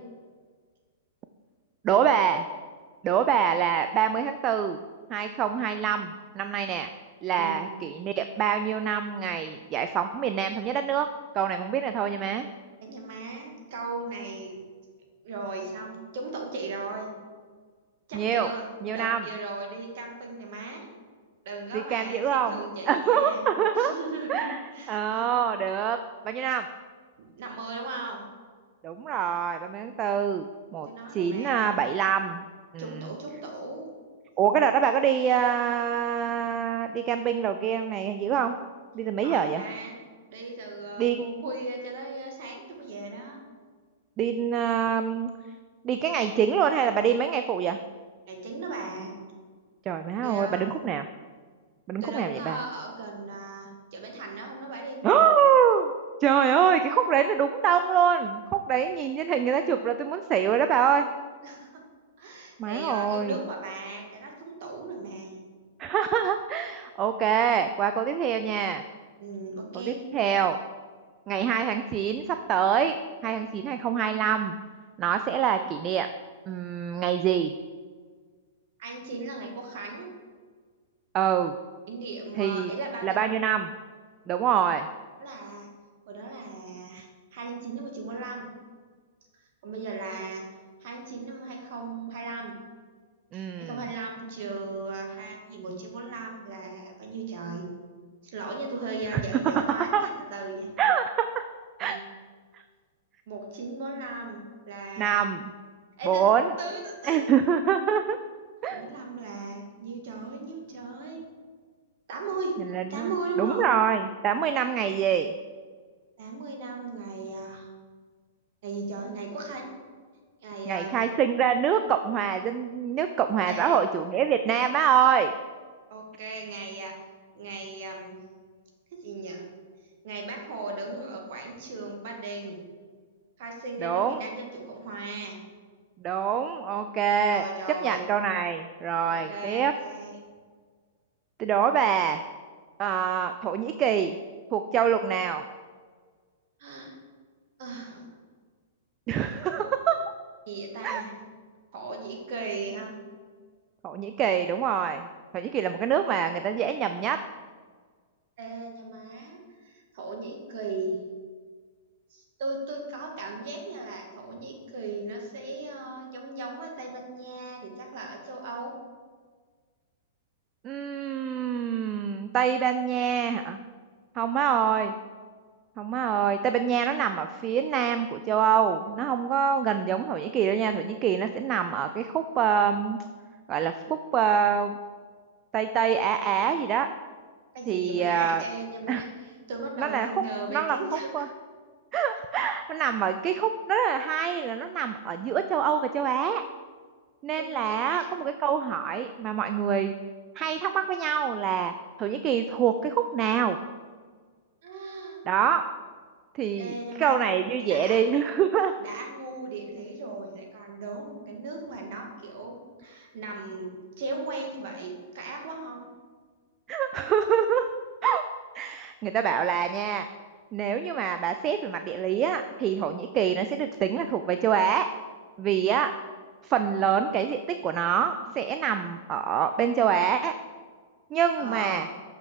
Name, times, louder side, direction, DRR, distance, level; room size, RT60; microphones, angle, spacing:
voice 1, 1.8-2.4 3.0-4.8 5.1-6.9 7.2-11.1 11.3-12.5 18.1-18.5 18.8-19.2 21.7-23.9 24.3-24.6 24.9-26.0 26.2-26.7 28.8-30.5 30.7-30.9 31.1-32.4 32.7-33.1 34.4-38.5 38.9-39.6 41.0-41.4 44.2-45.3 45.8-47.8 49.9-51.0 51.9-52.6 55.0-55.9 56.2-61.1 62.6-63.3 65.8-68.8 69.7-70.6 71.3-73.0 73.2-74.6 75.0-76.1 76.5-77.5 81.1-81.5 82.4-82.7 83.0-83.7 84.3-84.9 93.3-93.8 99.1-99.2 99.9-100.0 100.8-101.5 101.8-102.0 102.5-102.6 105.0-105.5 106.1-106.5 107.1-108.2 108.6-108.8 112.7-115.3 120.7-125.3 133.8-134.2 136.0-137.4 137.8-139.7 141.4-142.3 142.8-144.2 144.5-145.4 149.1-150.0 150.8-151.0 153.8-155.1 155.3-157.2 170.6-173.6 174.2-174.9 175.8-183.0 183.5-184.7 185.5-186.9 187.7-188.4 188.9-189.0 189.8-190.2 190.5-191.2 191.9-196.4 197.2-199.9 200.4-203.6 205.3-205.6 206.3-208.8 216.7-217.7 218.0-218.2 218.5-220.1 220.5-224.9 225.4-225.9 226.4-230.3 231.1-231.9, right 8 dB, 30° right, 9 dB, 0.3 m, -25 dB
voice 2, 12.8-14.6 15.2-17.1 18.1-20.9 21.4-23.5 23.7-25.3 27.2-28.2 30.8-31.7 32.8-33.9 39.2-40.0 40.3-43.4 48.3-49.1 50.2-50.8 52.0-55.2 61.4-61.8 62.2-65.4 69.2-70.0 78.8-80.1 81.9-83.3 85.2-85.7 86.1-88.5 89.6-90.4 90.8-92.5 93.3-97.6 98.2-100.7 101.8-102.0 103.3-105.2 106.0-106.2 106.6-107.3 108.7-111.2 112.1-112.5 112.9-113.6 116.2-117.7 118.6-119.7 120.4-121.0 123.5-123.8 125.9-126.9 127.3-128.1 128.9-129.4 130.0-132.6 133.4-135.4 137.3-138.0 139.0-140.1 146.6-147.0 147.6-148.1 150.5-151.1 151.7-152.9 158.4-161.0 162.1-168.7 187.5-191.3 197.4-198.1 204.6-205.2 206.6-207.1 207.7-208.0 208.8-213.7 214.0-215.9 231.4-231.8, right 3 dB, 55° right, 2 dB, 1.6 m, -37 dB
6.9 x 5.6 x 3.6 m, 1.5 s
figure-of-eight pair, 110°, 0 cm